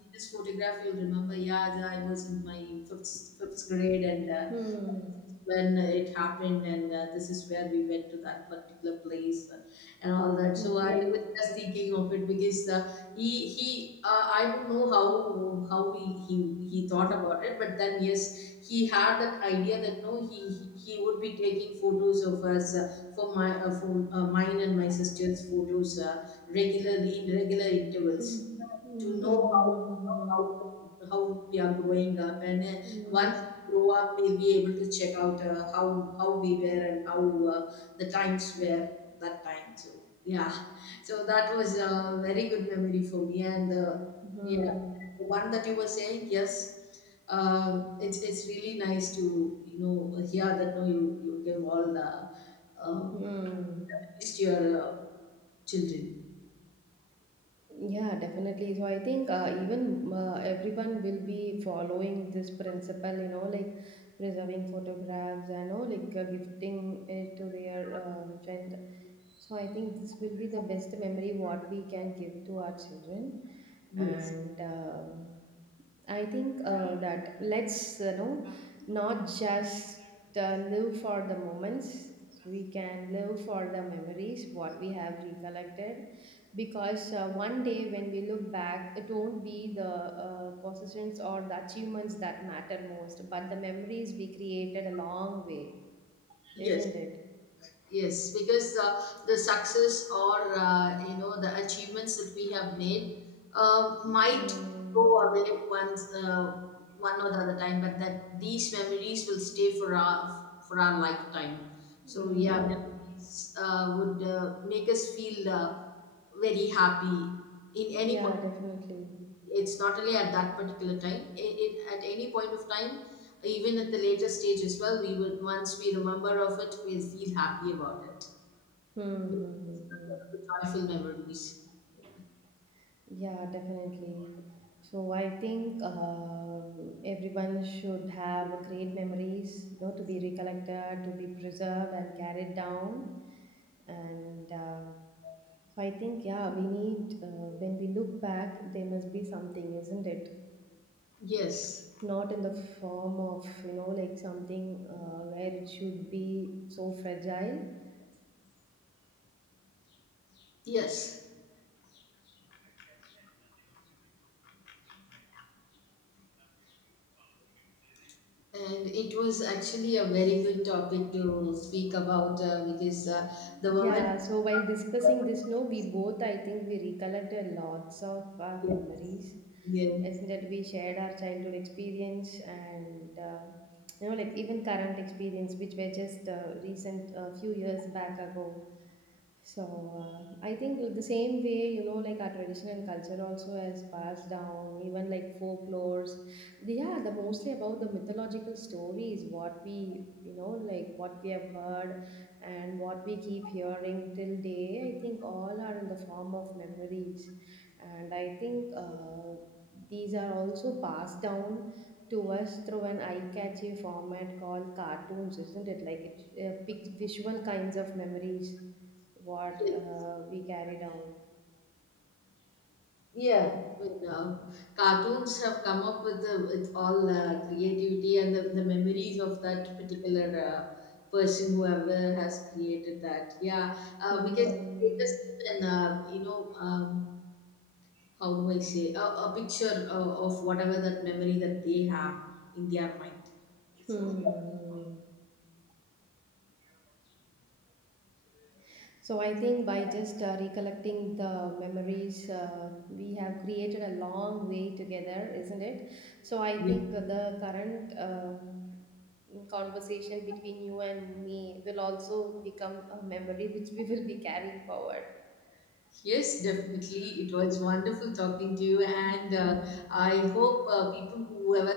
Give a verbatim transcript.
This photograph you'll remember. Yeah, I was in my fifth fifth grade, and uh, this Hmm. is when it happened, and uh, this is where we went to that particular place, uh, and all that. So I was Okay. just thinking of it because uh, he he uh, I don't know how how he, he he thought about it, but then yes, he had that idea that no, he he, he would be taking photos of us, uh, for my uh, for uh, mine and my sister's photos, uh, regularly in regular intervals, Hmm. to know how how Hmm. how we are growing up, and uh, once Hmm. we grow up we'll be able to check out uh, how how we were and how uh, the times were that time. So yeah, so that was a very good memory for me. And uh, yeah, Hmm. the one that you were saying, yes, uh, it's it's really nice to, you know, hear that no, you you give all the uh, Hmm. memories to your uh, children. Yeah, definitely. So I think uh, even uh, everyone will be following this principle, you know, like preserving photographs and, you know, like uh, gifting it to their uh, child. So I think this will be the best memory what we can give to our children. Yes. And um, I think uh, that let's, you know, not just uh, live for the moments. We can live for the memories, what we have recollected, because uh, one day when we look back, it won't be the uh, possessions or the achievements that matter most, but the memories we created a long way, Yes. isn't it? Yes, because uh, the success or uh, you know, the achievements that we have made uh, might go Mm, away once, uh, one or the other time, but that these memories will stay for our for our lifetime. So yeah, mm, memories uh, would uh, make us feel uh, very happy in any point. yeah, definitely. It's not only at that particular time, it, it, at any point of time, even at the later stage as well, we will, once we remember of it, we'll feel happy about it, Hmm, because hmm, it's hmm, hmm. the joyful memories. Yeah, definitely. So I think um, everyone should have great memories, you know, to be recollected, to be preserved and carried down. And uh, so I think, yeah, we need, uh, when we look back, there must be something, isn't it? Yes. Not in the form of, you know, like something uh, where it should be so fragile. Yes. And it was actually a very good topic to speak about, uh, because uh, the moment. Yeah, so while discussing this, no, we both, I think, we recollected lots of our Yes. memories. Yes. Isn't it? We shared our childhood experience and, uh, you know, like even current experience, which were just uh, recent, a few years back ago. So uh, I think the same way, you know, like our tradition and culture also has passed down, even like folklores. Yeah, the mostly about the mythological stories, what we, you know, like what we have heard and what we keep hearing till day. I think all are in the form of memories, and I think uh, these are also passed down to us through an eye-catchy format called cartoons, isn't it? Like it uh, pic- visual kinds of memories what Yes. uh, we carry down. Yeah, I mean, uh, cartoons have come up with the, with all the creativity and the, the memories of that particular uh, person, whoever has created that. Yeah, uh, because they Hmm. just put an, uh, you know, um, how do I say, a, a picture uh, of whatever that memory that they have in their mind. So Hmm. So I think by just uh, recollecting the memories, uh, we have created a long way together, isn't it? So I yeah, think the current um, conversation between you and me will also become a memory which we will be carrying forward. yes, definitely. It was wonderful talking to you, and uh, I hope uh, people whoever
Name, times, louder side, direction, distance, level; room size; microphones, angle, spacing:
voice 1, 0.1-4.5 5.5-29.7 30.1-30.5 30.8-44.1 44.4-44.7 45.2-46.7 47.3-52.3 52.8-53.3 53.9-55.0 55.7-56.2 73.9-74.3 76.7-76.8 96.6-96.9 97.9-103.1 103.5-104.6 104.9-106.7 107.0-110.4 110.7-111.7 112.1-112.8 113.3-115.9 116.3-117.5 117.7-118.3 119.5-123.0 123.4-128.2 129.3-129.4 130.1-130.2 130.5-131.5 132.2-132.3 138.4-138.5 145.2-145.4 147.5-147.6 151.2-151.8 160.7-161.2 168.5-174.1 174.5-174.6 175.0-175.3 178.6-178.8 179.6-180.1 219.6-219.7 223.1-230.7 231.1-234.5 234.8-237.2 238.2-242.2 242.5-243.2 244.0-244.1 256.6-256.7 266.0-271.7, left 5 dB, 55° left, 0.3 m, -30 dB
voice 2, 4.5-5.2 10.6-11.0 16.7-17.0 28.2-28.5 28.8-30.4 32.8-33.3 44.2-44.9 53.1-53.9 57.7-68.8 69.4-75.4 76.1-82.1 82.4-95.7 96.4-97.1 104.3-105.1 112.0-112.9 118.0-119.1 129.0-130.2 132.0-132.2 133.1-134.6 134.9-143.1 143.9-145.0 145.8-150.2 152.0-157.6 162.9-163.2 165.1-165.2 167.2-167.3 167.9-168.1 173.4-179.3 180.0-183.5 184.0-188.6 189.4-209.4 209.7-216.0 216.3-218.5 219.2-221.1 234.1-235.1 243.9-245.1 248.6-258.5 259.3-265.0 267.0-267.1 269.0-269.3, right 2 dB, 30° right, 0.4 m, -36 dB
8.1 x 3.2 x 3.6 m
head